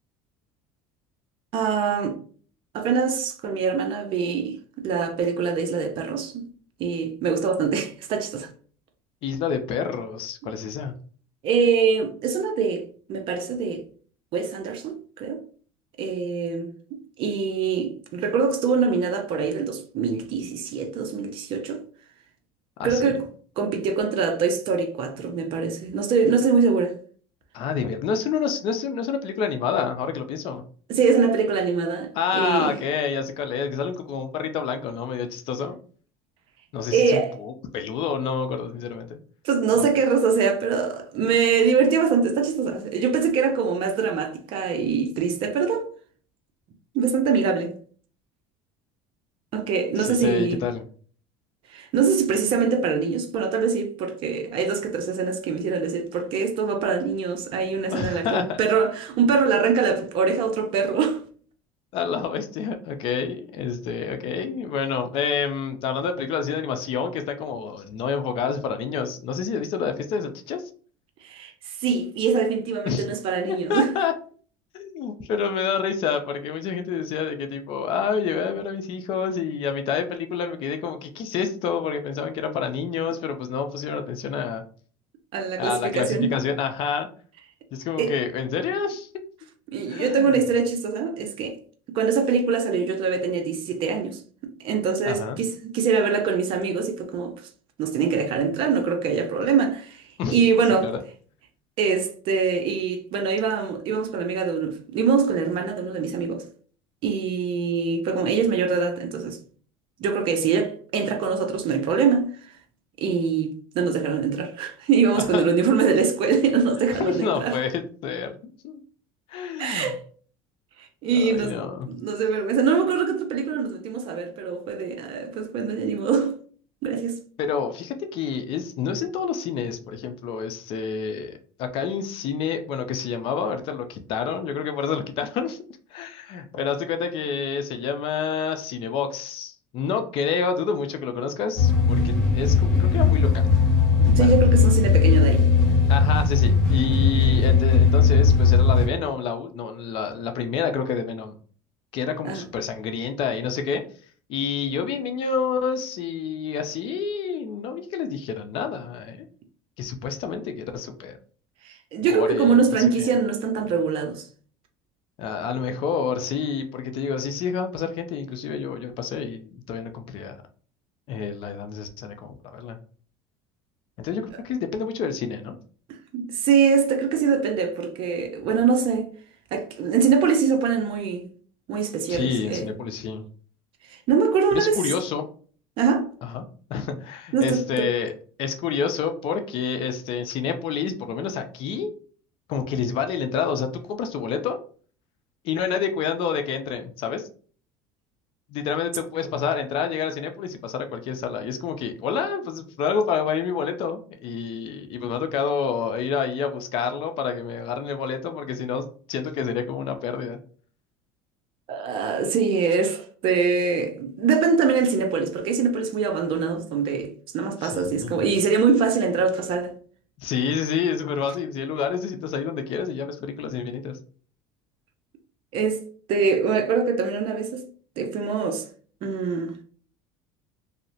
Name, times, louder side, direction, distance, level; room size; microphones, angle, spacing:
voice 1, 1.5-2.2 2.7-6.5 6.8-8.5 11.4-13.8 14.3-15.4 16.0-21.8 22.8-23.2 23.6-26.9 30.9-32.8 36.9-37.3 39.4-45.9 46.9-47.7 49.5-50.6 51.7-61.2 71.2-73.9 85.3-86.3 88.0-88.1 89.7-91.6 91.9-94.2 94.6-97.3 97.8-100.0 100.3-100.9 101.8-106.4 107.0-109.4 110.0-112.3 113.0-117.6 119.6-120.0 120.8-121.5 121.9-126.4 126.8-127.2 144.0-145.5 152.2-152.4 161.6-164.3 176.1-179.1 179.5-181.3 181.7-182.7 183.9-184.8 185.8-186.1 187.3-187.9 211.7-219.7 225.5-227.6 228.0-228.6 229.0-229.6, right 6 dB, 55° right, 0.5 m, -23 dB
voice 2, 9.2-10.9 22.8-23.2 27.5-30.6 32.1-35.8 36.7-39.2 39.7-39.8 50.0-50.8 57.9-58.6 61.9-70.7 72.9-73.0 73.5-74.1 74.7-84.6 85.6-87.1 87.7-89.1 89.9-90.4 95.0-95.4 100.2-100.4 100.8-101.0 115.1-115.5 117.0-118.4 118.6-118.8 119.3-119.9 121.1-121.9 127.4-135.6 135.9-143.5 144.2-144.3 145.9-151.4 151.9-153.8 154.3-159.3 159.8-161.2 162.1-163.1 165.2-170.4 171.1-172.8 174.0-175.6 182.1-183.3 184.5-185.3 186.2-186.4 186.7-188.1 188.4-191.9 192.5-194.6 195.4-197.3 198.5-210.4 217.6-218.3 220.2-224.0, left 6 dB, 55° left, 0.4 m, -28 dB
sound 1, 141.6-148.9, left 5 dB, 5° left, 1.0 m, -18 dB
2.7 x 2.0 x 2.7 m
supercardioid pair, 115°, 11 cm